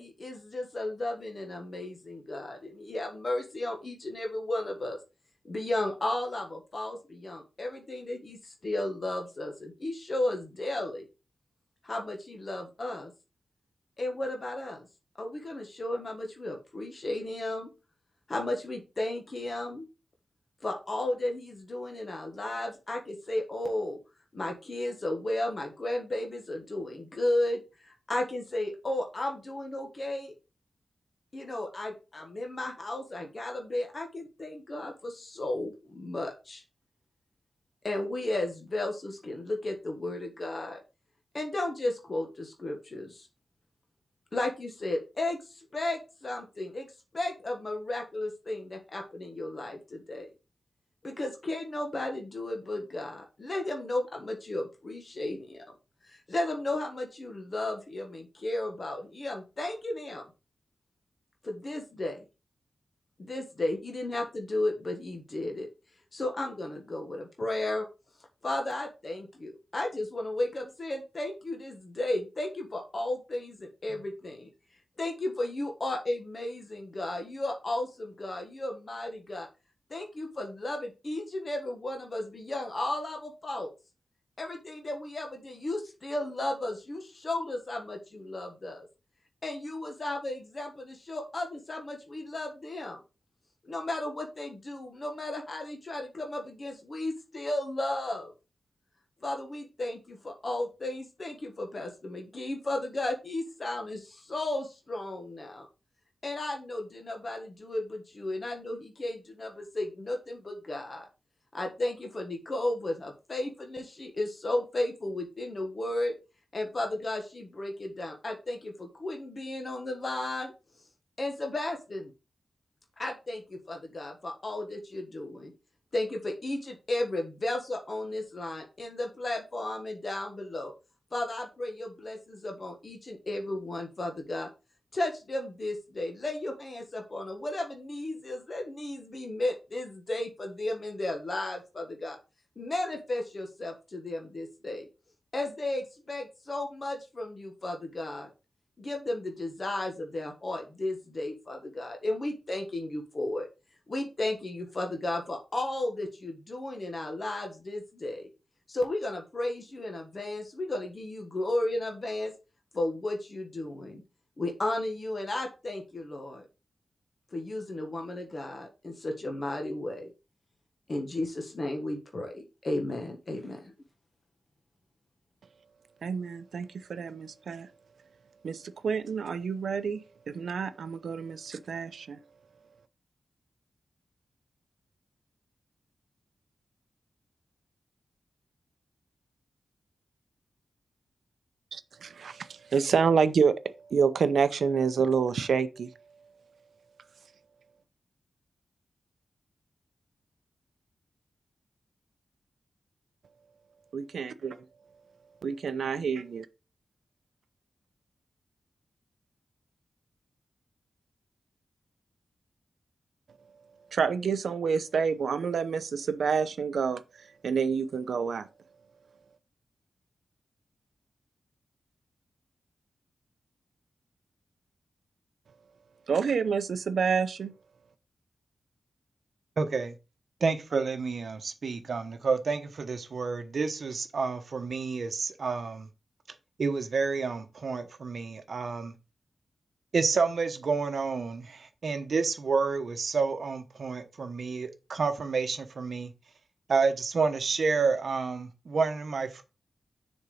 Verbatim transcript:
He is just a loving and amazing God. And he have mercy on each and every one of us. Beyond all our faults, beyond everything, that he still loves us. And he shows us daily how much he loves us. And what about us? Are we going to show him how much we appreciate him? How much we thank him for all that he's doing in our lives? I can say, oh, my kids are well. My grandbabies are doing good. I can say, oh, I'm doing okay. You know, I, I'm in my house. I got a bed. I can thank God for so much. And we as vessels can look at the word of God and don't just quote the scriptures. Like you said, expect something. Expect a miraculous thing to happen in your life today. Because can't nobody do it but God. Let him know how much you appreciate him. Let him know how much you love him and care about him. Thanking him for this day. This day. He didn't have to do it, but he did it. So I'm going to go with a prayer. Father, I thank you. I just want to wake up saying thank you this day. Thank you for all things and everything. Thank you for you are amazing, God. You are awesome, God. You are mighty, God. Thank you for loving each and every one of us beyond all our faults. Everything that we ever did, you still love us. You showed us how much you loved us. And you was our example to show others how much we love them. No matter what they do, no matter how they try to come up against, we still love. Father, we thank you for all things. Thank you for Pastor McGee. Father God, he's sounding so strong now. And I know did nobody do it but you. And I know he can't do nothing but say nothing but God. I thank you for Nicole with her faithfulness. She is so faithful within the word. And Father God, she break it down. I thank you for Quentin being on the line. And Sebastian, I thank you, Father God, for all that you're doing. Thank you for each and every vessel on this line, in the platform and down below. Father, I pray your blessings upon each and every one, Father God. Touch them this day. Lay your hands upon them. Whatever needs is, let needs be met this day for them in their lives, Father God. Manifest yourself to them this day. As they expect so much from you, Father God, give them the desires of their heart this day, Father God. And we thanking you for it. We thanking you, Father God, for all that you're doing in our lives this day. So we're going to praise you in advance. We're going to give you glory in advance for what you're doing. We honor you, and I thank you, Lord, for using the woman of God in such a mighty way. In Jesus' name we pray. Amen. Amen. Amen. Thank you for that, Miss Pat. Mister Quentin, are you ready? If not, I'm going to go to Mister Sebastian. It sounds like your your connection is a little shaky. We can't hear you. We cannot hear you. Try to get somewhere stable. I'm going to let Mister Sebastian go, and then you can go after. Go ahead, Mister Sebastian. Okay. Thank you for letting me um, speak, um, Nicole. Thank you for this word. This was, uh, for me, is um, it was very on point for me. Um, it's so much going on, and this word was so on point for me, confirmation for me. I just want to share um, one of my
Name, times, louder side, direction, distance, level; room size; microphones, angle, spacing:
voice 1, 0.0-5.0 5.4-11.1 11.8-13.1 14.0-14.9 15.2-17.7 18.3-19.9 20.6-24.0 24.3-30.3 31.3-36.6 37.8-40.8 41.3-43.3 44.3-50.3 51.0-55.6 56.0-60.2 61.4-62.2 63.2-65.7 66.1-67.9 68.4-74.5 75.0-79.5 79.9-83.7 84.4-88.9 89.4-93.0 93.6-98.3 99.2-105.7 106.2-111.0 111.5-116.1 116.5-120.5 121.2-122.1 123.0-125.5 125.9-130.7 131.1-134.5 134.9-142.2 142.6-144.9 145.3-148.3 148.8-153.5 153.9-158.3 158.7-162.3 162.7-164.0 164.4-166.4 167.3-170.1 170.9-173.7, left 1 dB, 35° left, 1.4 m, -34 dB
voice 2, 176.0-177.7 178.4-182.2 191.7-195.9 203.9-204.6 205.4-206.5 213.9-217.0 217.4-218.5 226.1-227.5, right 6 dB, 85° right, 0.6 m, -28 dB
voice 3, 229.6-229.9 230.4-235.9 236.6-238.9 239.9-246.1 246.7-249.4, right 4 dB, 55° right, 1.0 m, -29 dB
6.9 x 4.4 x 5.0 m
wide cardioid pair, 170°, 0 cm